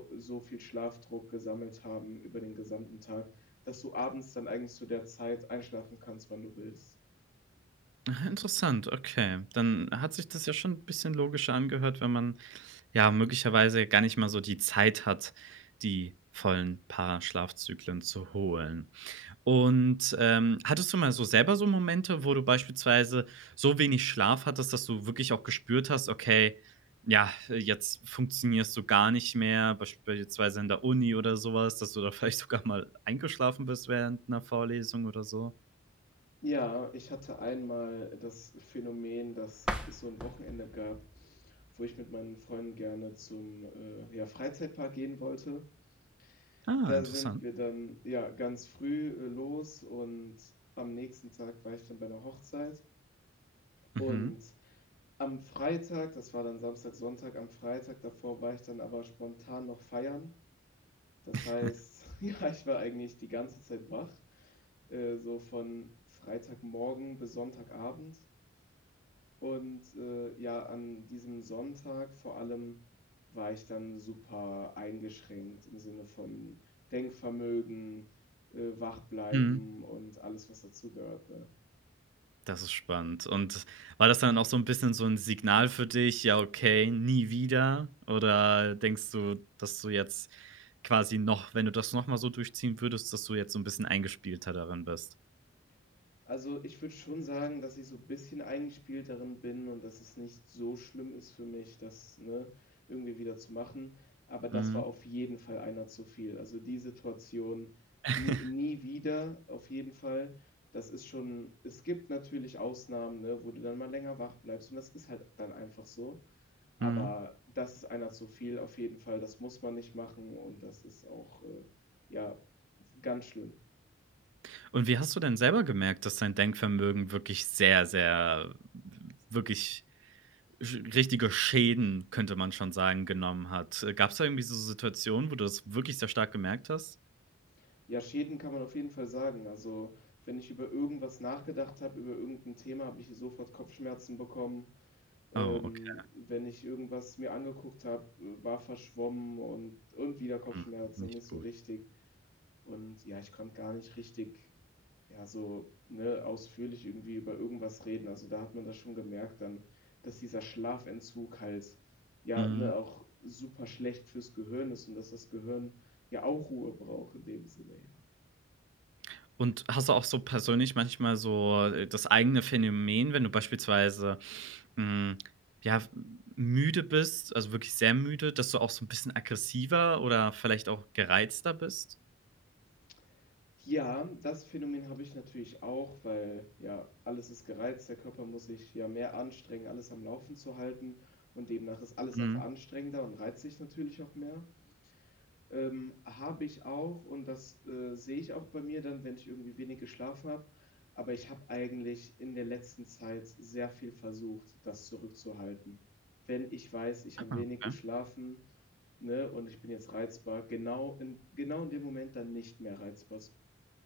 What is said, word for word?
so viel Schlafdruck gesammelt haben über den gesamten Tag, dass du abends dann eigentlich zu der Zeit einschlafen kannst, wann du willst. Ah, interessant, okay. Dann hat sich das ja schon 'n bisschen logischer angehört, wenn man, ja, möglicherweise gar nicht mal so die Zeit hat, die vollen paar Schlafzyklen zu holen. Und, ähm, hattest du mal so selber so Momente, wo du beispielsweise so wenig Schlaf hattest, dass du wirklich auch gespürt hast, okay, ja, jetzt funktionierst du gar nicht mehr, beispielsweise in der Uni oder so was, dass du da vielleicht sogar mal eingeschlafen bist während 'ner Vorlesung oder so? Ja, ich hatte einmal das Phänomen, dass es so 'n Wochenende gab, wo ich mit meinen Freunden gerne zum, äh, ja, Freizeitpark gehen wollte. Ah, Da sind interessant. wir dann, ja, ganz früh, äh, los und am nächsten Tag war ich dann bei 'ner Hochzeit. Und Mhm. am Freitag, das war dann Samstag, Sonntag, am Freitag davor war ich dann aber spontan noch feiern. Das heißt, ja, ich war eigentlich die ganze Zeit wach, äh, so von Freitagmorgen bis Sonntagabend. Und, äh, ja, an diesem Sonntag vor allem war ich dann super eingeschränkt im Sinne von Denkvermögen, äh, wach Mhm. bleiben und alles, was dazugehört, ne? Das ist spannend. Und war das dann auch so 'n bisschen so 'n Signal für dich: „Ja, okay, nie wieder?“ Oder denkst du, dass du jetzt quasi noch wenn du das noch mal so durchziehen würdest, dass du jetzt so 'n bisschen eingespielter darin bist? Also, ich würde schon sagen, dass ich so bisschen eingespielt darin bin und dass es nicht so schlimm ist für mich, das, ne, irgendwie wieder zu machen. Aber das war Mhm. auf jeden Fall einer zu viel. Also, die Situation nie nie wieder, auf jeden Fall. Das ist schon es gibt natürlich Ausnahmen, ne, wo du dann mal länger wach bleibst und das ist halt dann einfach so. Mhm. Aber das ist einer zu viel auf jeden Fall. Das muss man nicht machen und das ist auch, äh, ja, ganz schlimm. Und wie hast du denn selber gemerkt, dass dein Denkvermögen wirklich sehr, sehr w wirklich sch richtige Schäden, könnte man schon sagen, genommen hat? Äh, gab's da irgendwie so Situationen, wo du das wirklich sehr stark gemerkt hast? Ja, Schäden kann man auf jeden Fall sagen. Also, wenn ich über irgendwas nachgedacht habe, über irgend 'n Thema, habe ich sofort Kopfschmerzen bekommen. Oh, okay. Ähm, wenn ich irgendwas mir angeguckt habe, äh, war verschwommen und und wieder Hm, Kopfschmerzen, nicht nicht so gut. richtig. Und ja, ich konnte gar nicht richtig, ja, so, ne, ausführlich irgendwie über irgendwas reden. Also, da hat man das schon gemerkt dann, dass dieser Schlafentzug halt, ja, Mhm. ne, auch super schlecht fürs Gehirn ist und dass das Gehirn ja auch Ruhe braucht in dem Sinne, ja. Und hast du auch so persönlich manchmal so, äh, das eigene Phänomen, wenn du beispielsweise, hm, ja, f müde bist, also wirklich sehr müde, dass du auch so 'n bisschen aggressiver oder vielleicht auch gereizter bist? Ja, das Phänomen habe ich natürlich auch, weil, ja, alles ist gereizt. Der Körper muss sich ja mehr anstrengen, alles am Laufen zu halten und demnach ist alles einfach Mhm. anstrengender und reizt dich natürlich auch mehr. Ähm, habe ich auch und das, äh, sehe ich auch bei mir dann, wenn ich irgendwie wenig geschlafen habe. Aber ich habe eigentlich in der letzten Zeit sehr viel versucht, das zurückzuhalten. Wenn ich weiß, ich habe Ah, wenig okay. geschlafen, ne, und ich bin jetzt reizbar, genau in genau in dem Moment dann nicht mehr reizbar s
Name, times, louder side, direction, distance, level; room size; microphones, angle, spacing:
voice 1, 0.0-3.2 3.6-6.9 36.4-45.6 46.2-46.4 46.9-50.5 50.8-52.7 54.0-54.8 55.2-60.3 61.2-64.6 64.9-68.1 69.4-72.8 73.3-76.5 76.9-78.0 78.5-81.5 96.3-102.5 102.9-103.9 104.3-107.7 108.1-110.3 110.7-116.2 116.8-121.7 122.1-122.4 122.9-123.5 137.9-144.7 145.3-151.8 152.6-154.5 155.1-159.6 160.0-161.7 162.2-165.7 166.1-167.9 183.6-194.4 195.5-200.4 201.0-205.8 206.3-208.4 209.0-213.3, left 1 dB, 50° left, 4.3 m, -40 dB
voice 2, 8.1-26.6 27.1-35.5 46.7-47.4 54.1-54.3 61.3-61.7 79.3-79.6 82.5-95.1 104.5-104.8 108.0-108.4 116.8-117.1 124.4-128.5 128.9-129.8 130.6-136.9 145.4-145.6 150.5-150.6 151.0-151.4 162.4-162.7 169.1-175.2 175.6-181.8 192.1-192.4 207.3-207.7, right 5 dB, 90° right, 0.6 m, -30 dB
sound 1, 39.6-42.4, equal, 5° right, 2.0 m, -42 dB
15.5 x 5.5 x 9.5 m
head